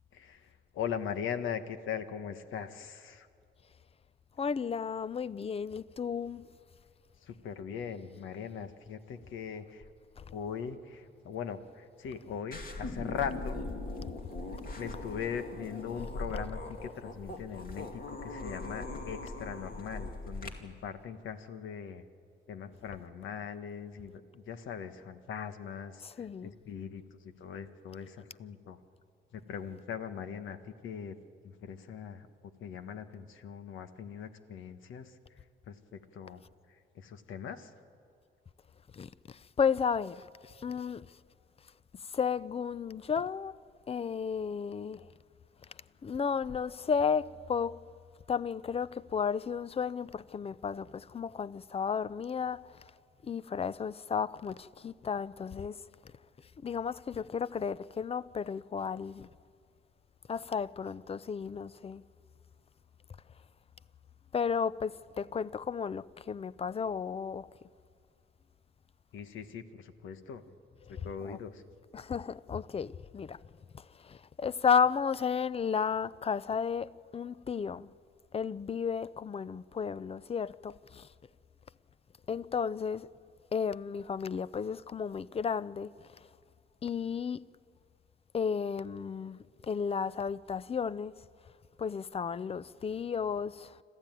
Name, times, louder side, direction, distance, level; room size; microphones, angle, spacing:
voice 1, 0.1-3.3 7.2-9.9 10.3-13.6 14.8-22.0 22.5-28.8 29.3-31.2 31.4-36.4 36.7-37.7 69.1-70.4 71.0-71.6, left 7 dB, 80° left, 1.4 m, -40 dB
voice 2, 4.4-6.4 10.2-10.3 26.0-26.5 38.9-41.2 41.9-43.6 43.9-45.1 45.7-47.8 48.3-52.8 53.2-56.1 56.6-59.3 60.3-62.0 64.3-67.5 70.9-71.4 71.9-77.9 78.3-81.1 82.3-83.1 83.5-86.3 86.8-87.4 88.3-91.1 91.8-93.8, left 6 dB, 30° left, 0.5 m, -33 dB
sound 1, 12.5-20.5, left 2 dB, 45° left, 2.5 m, -40 dB
26.5 x 14.5 x 9.2 m
cardioid pair, 90°, 20 cm